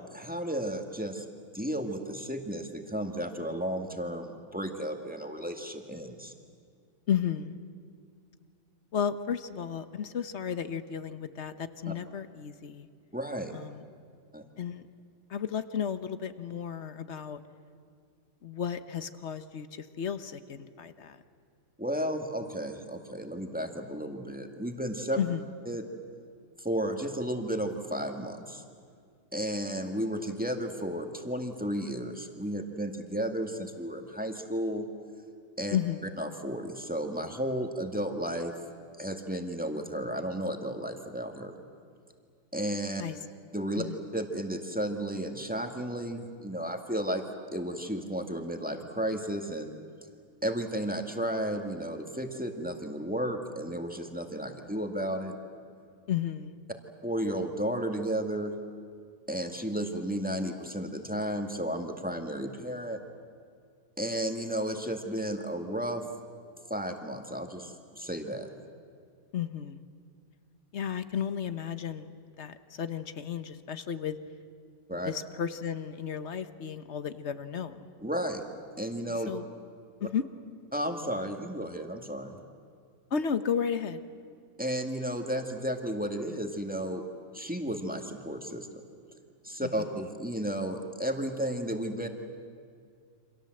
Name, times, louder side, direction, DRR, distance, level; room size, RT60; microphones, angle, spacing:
voice 1, 0.1-1.2 1.5-6.3 11.9-12.0 13.1-13.5 14.3-14.4 21.8-25.2 25.7-25.8 26.6-28.6 29.3-34.9 35.6-35.8 36.2-38.5 39.0-41.5 42.5-43.0 43.5-43.8 44.1-47.2 47.5-49.7 50.4-55.3 57.0-58.5 59.3-63.0 64.0-66.0 66.7-68.5 74.9-75.1 78.0-78.4 78.8-79.3 80.0-80.1 80.7-82.4 84.6-87.1 87.3-88.7 89.4-92.1, right 1 dB, 5° right, 4 dB, 1.9 m, -33 dB
voice 2, 7.1-7.6 8.9-12.9 13.5-13.8 14.6-14.9 15.3-17.4 18.4-21.2 25.2-25.4 35.7-36.0 43.0-43.2 43.7-44.0 56.1-56.6 69.3-69.8 70.7-72.1 72.4-74.2 74.9-77.8 79.3-79.4 80.0-80.2 83.1-84.0 89.6-89.9, left 8 dB, 55° left, 12 dB, 1.2 m, -33 dB
28.5 x 25.5 x 7.8 m, 2.2 s
omnidirectional pair, 1.5 m